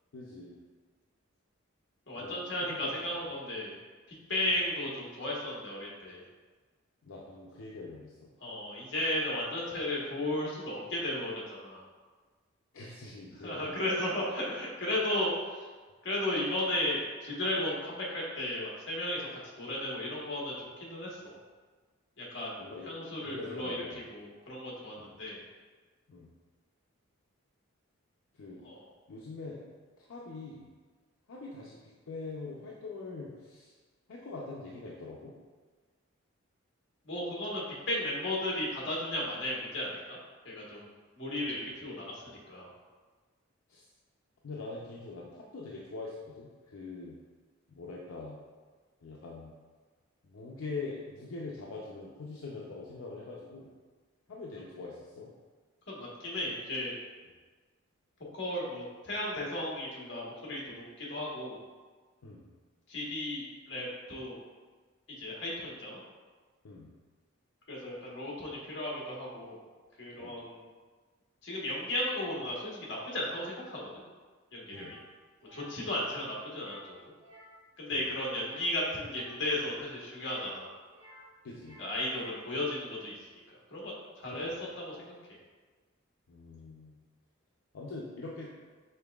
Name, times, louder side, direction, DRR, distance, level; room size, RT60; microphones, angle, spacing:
voice 1, 0.1-0.6 2.2-2.9 7.0-8.3 12.7-13.7 22.6-22.9 23.2-24.0 25.0-25.1 26.1-26.3 28.4-28.6 29.1-29.6 30.0-30.6 31.3-33.7 34.1-35.3 43.7-43.8 44.4-47.2 47.7-48.4 49.0-49.5 50.2-53.7 54.3-55.3 62.2-62.5 66.6-66.9 70.2-70.3 74.7-74.9 77.9-78.0 81.4-81.8 84.3-84.5 86.3-86.9 87.7-88.5, left 3 dB, 75° left, -4 dB, 0.5 m, -43 dB
voice 2, 2.1-3.8 4.3-6.2 8.4-11.8 13.4-15.7 16.0-19.3 19.6-21.3 22.2-23.8 24.1-25.4 28.6-28.8 37.0-40.2 40.4-40.9 41.2-42.7 55.9-56.9 58.3-61.6 62.9-64.4 65.1-66.0 67.7-69.6 70.0-70.7 71.4-73.9 74.5-75.0 75.5-77.0 77.8-80.7 81.8-83.1 83.5-85.1, left 1 dB, 55° left, -4 dB, 1.1 m, -35 dB
sound 1, 74.7-75.0 75.4-75.7 76.5-76.9 77.2-77.6 77.9-79.4 80.1-81.3 81.5-82.5, equal, 15° right, 1.3 m, -55 dB
5.5 x 3.9 x 2.3 m, 1.4 s
head